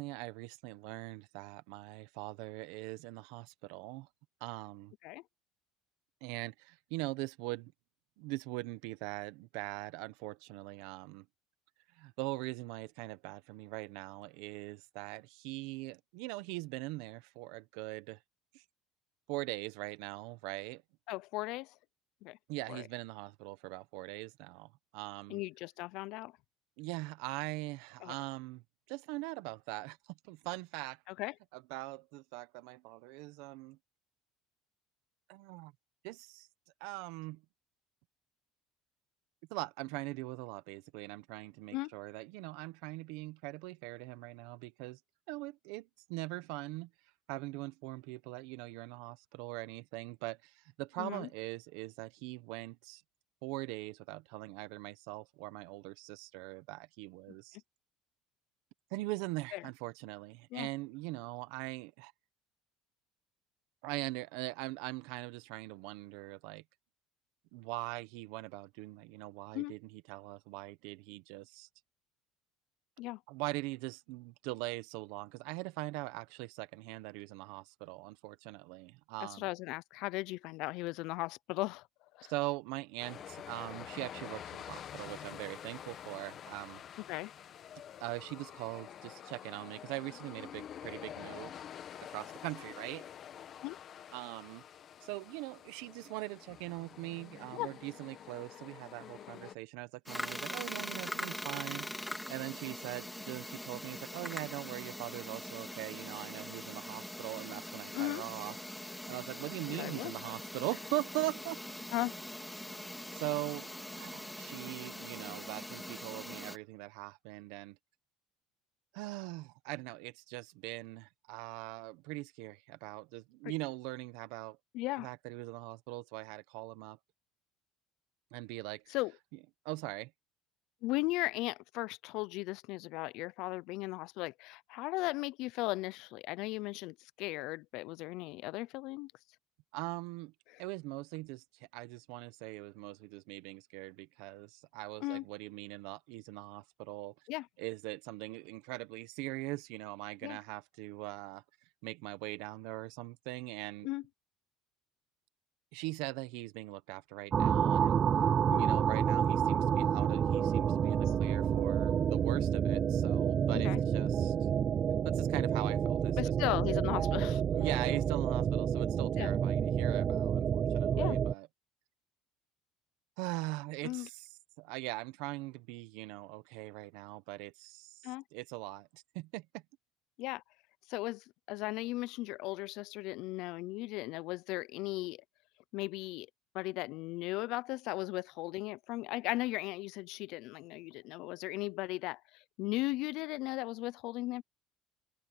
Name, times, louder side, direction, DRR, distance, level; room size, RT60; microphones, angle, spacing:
voice 1, 0.0-4.1 4.4-4.9 6.2-7.7 8.2-11.3 12.0-18.2 18.5-18.6 19.3-20.8 22.5-25.4 26.8-30.0 30.2-31.0 31.5-33.8 35.3-35.7 36.0-36.5 36.8-37.4 39.5-45.0 45.3-46.9 47.3-53.0 53.4-57.6 58.9-62.1 63.8-66.6 67.5-71.7 73.3-79.5 82.3-86.8 88.0-91.5 92.1-93.0 94.1-94.6 95.0-108.5 108.8-111.6 112.6-112.7 113.1-113.7 114.0-117.8 118.9-124.6 125.0-127.0 128.3-129.0 129.6-130.1 139.7-140.3 140.6-147.1 147.6-151.4 151.8-153.9 155.7-158.0 158.6-164.3 165.0-166.3 167.5-171.5 173.2-174.3 174.6-179.6, right 21 dB, 80° right, 1.2 m, -41 dB
voice 2, 21.1-21.7 22.2-22.4 22.7-22.9 25.3-26.3 28.0-28.1 31.1-31.3 41.7-41.9 51.0-51.3 59.5-59.6 60.5-60.7 69.5-69.7 73.0-73.2 79.2-81.8 82.1-82.3 87.1-87.3 93.6-93.8 97.5-97.7 107.9-108.2 109.7-110.1 111.9-112.1 124.7-125.1 128.9-129.1 130.8-139.1 140.5-140.6 145.0-145.2 147.3-147.5 150.2-150.4 153.8-154.0 158.5-158.7 163.5-163.8 166.2-167.4 169.2-169.3 170.9-171.2 173.8-174.1 178.0-178.2 180.2-180.4 180.9-185.2 185.7-186.3 186.5-194.4, left 20 dB, 75° left, 0.6 m, -37 dB
sound 1, 83.0-99.5, left 9 dB, 45° left, 1.7 m, -48 dB
sound 2, 100.1-116.6, left 1 dB, 5° left, 3.6 m, -43 dB
sound 3, 157.3-171.3, right 8 dB, 40° right, 0.5 m, -29 dB
open air
supercardioid pair, 110°, 0 cm